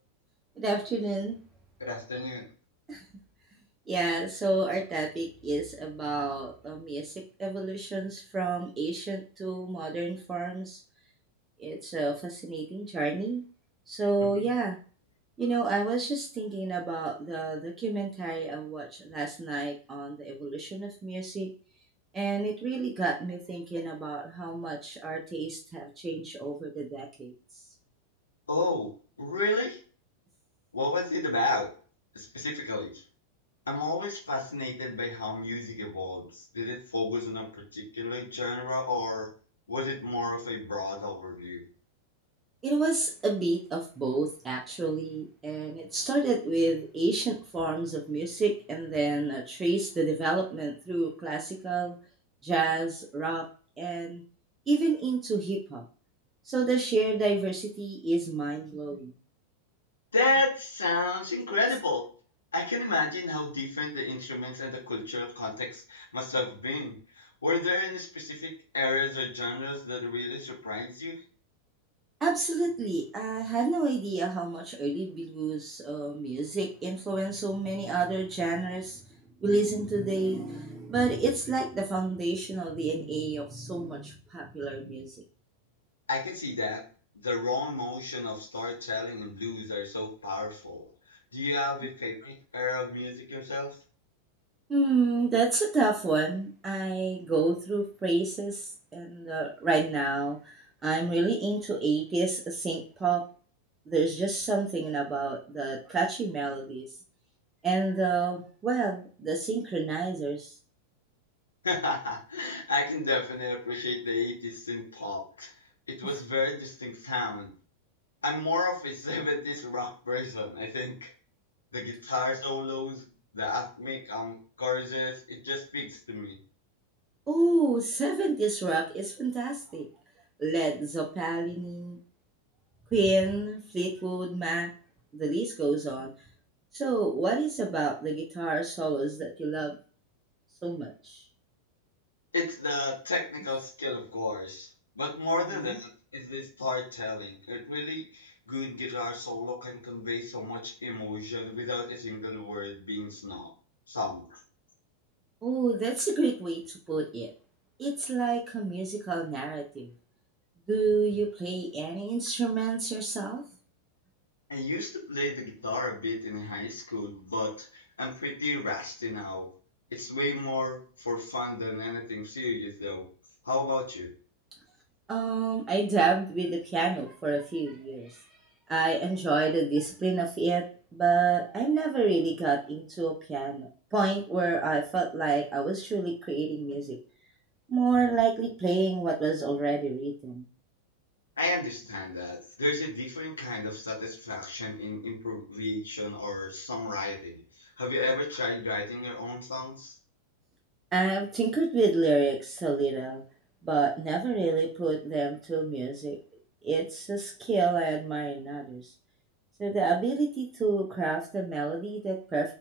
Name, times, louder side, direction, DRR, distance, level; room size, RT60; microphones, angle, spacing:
voice 1, 0.6-1.4 2.9-3.1 3.9-7.1 7.4-10.8 11.6-13.4 13.9-14.8 15.4-21.5 22.1-27.3 42.6-52.0 52.4-53.4 53.8-54.2 54.7-55.8 56.5-59.1 72.2-79.0 79.4-85.2 94.7-103.2 103.9-106.9 107.6-110.5 127.3-129.9 130.4-132.0 132.9-134.7 135.1-136.1 136.7-139.8 140.6-141.2 155.4-157.3 157.8-159.9 160.7-163.4 175.1-178.3 178.7-180.6 180.9-187.0 187.7-190.4 200.9-203.2 203.6-206.2 206.6-208.9 209.6-212.5, right 3 dB, 20° right, 0 dB, 0.4 m, -29 dB
voice 2, 1.8-2.4 14.2-14.5 28.5-28.9 29.2-29.8 30.7-31.7 32.1-33.0 33.7-39.3 39.7-41.6 60.1-62.0 62.5-71.2 86.1-86.8 87.2-93.7 111.6-115.5 116.0-117.5 118.2-121.1 121.7-123.1 123.3-126.4 142.3-144.7 145.0-153.5 153.9-154.4 164.5-169.5 169.9-173.0 173.4-174.1 191.4-199.9, left 2 dB, 75° left, 0 dB, 0.7 m, -32 dB
2.7 x 2.2 x 2.2 m, 0.39 s
figure-of-eight pair, 90°, 0 cm